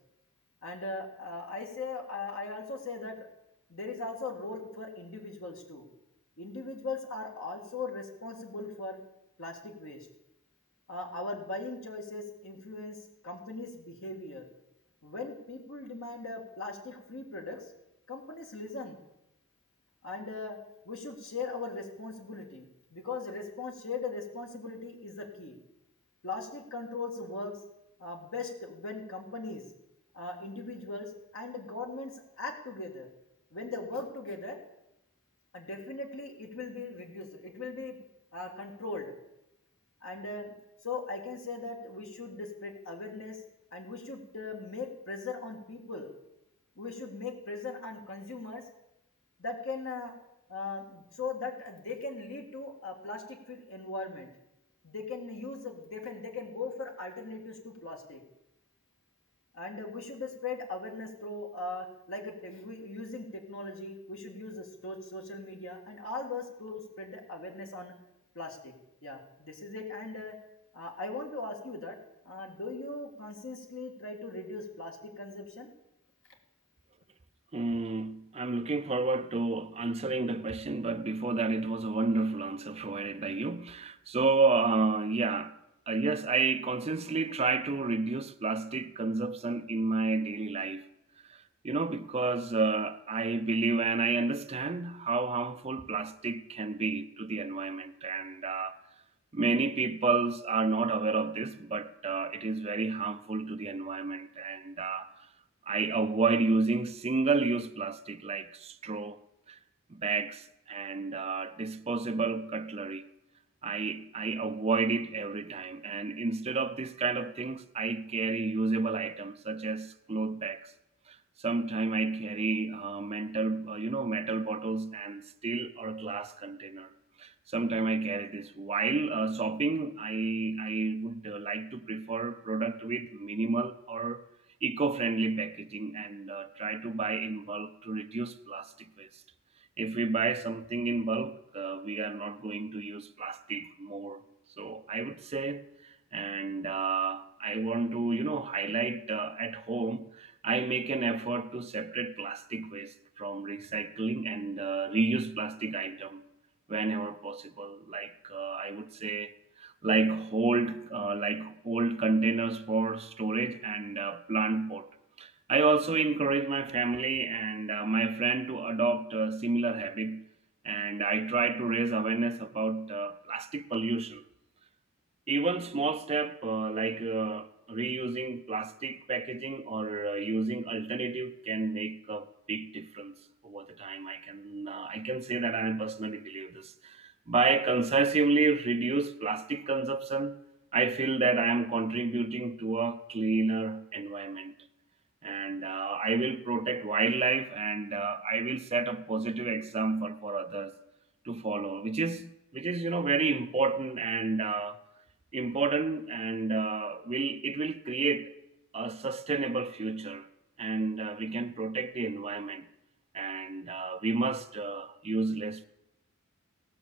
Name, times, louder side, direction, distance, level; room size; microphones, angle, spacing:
voice 1, 0.6-3.3 3.7-5.8 6.4-9.0 9.4-10.1 10.9-13.0 13.2-14.5 15.0-17.6 18.1-19.0 20.0-20.6 20.9-22.7 22.9-25.6 26.2-27.5 28.0-29.7 30.1-32.1 32.4-33.1 33.5-34.5 35.5-38.0 38.3-39.1 40.0-40.5 40.8-43.4 43.7-46.1 46.8-48.6 49.4-50.1 50.5-54.3 54.8-58.2 59.5-67.9 68.4-68.7 69.0-70.3 70.7-72.0 72.3-75.7, left 3 dB, 75° left, 1.8 m, -39 dB
voice 2, 77.5-85.5 85.9-90.9 91.3-91.4 91.6-98.8 99.3-105.3 105.7-109.2 109.5-109.6 109.9-113.1 113.6-120.7 121.1-126.9 127.2-134.2 134.6-139.1 139.8-144.2 144.6-156.2 156.7-159.3 159.6-164.9 165.2-170.2 170.6-174.2 175.3-183.2 183.4-190.4 190.7-194.6 195.2-200.7 201.2-202.3 202.5-204.8 205.3-208.3 208.7-210.3 210.6-212.7 213.1-215.7, right 4 dB, 30° right, 0.5 m, -31 dB
17.5 x 6.2 x 6.9 m
head